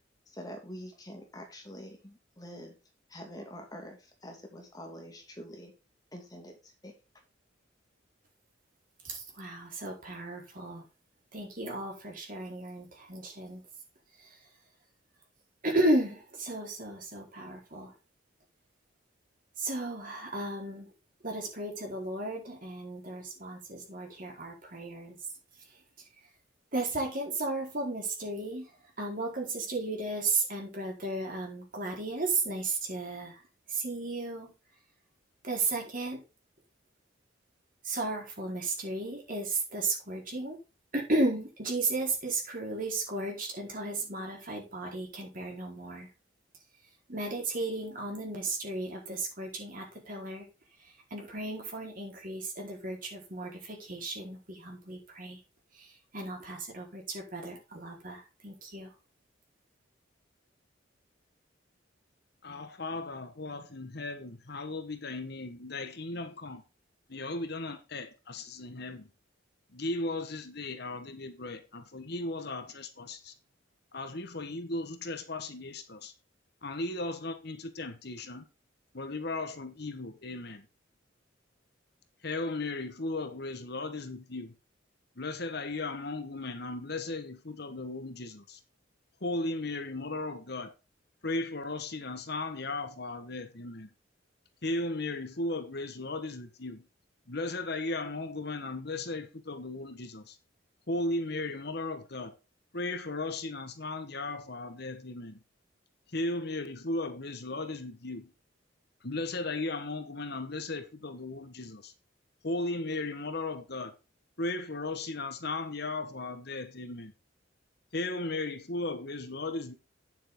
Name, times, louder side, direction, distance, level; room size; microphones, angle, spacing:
voice 1, 0.3-2.8 3.1-5.7 6.1-6.9, equal, 20° left, 2.6 m, -46 dB
voice 2, 9.0-10.8 11.3-13.6 14.2-14.4 15.6-17.9 19.6-20.9 21.2-25.2 26.7-28.7 29.0-33.4 33.7-34.5 35.4-36.2 37.8-40.6 40.9-46.1 47.1-50.5 50.8-55.4 55.7-58.9, right 2 dB, 45° right, 4.4 m, -34 dB
voice 3, 62.4-66.6 67.1-69.1 69.7-73.3 73.9-76.1 76.6-78.4 78.9-80.6 82.2-84.5 85.2-88.6 89.2-90.7 91.2-93.9 94.6-96.8 97.3-100.4 100.9-102.3 102.7-105.4 106.1-108.3 109.0-111.9 112.4-113.9 114.4-117.1 117.9-119.7, left 2 dB, 55° left, 1.4 m, -36 dB
9.4 x 7.4 x 3.9 m
head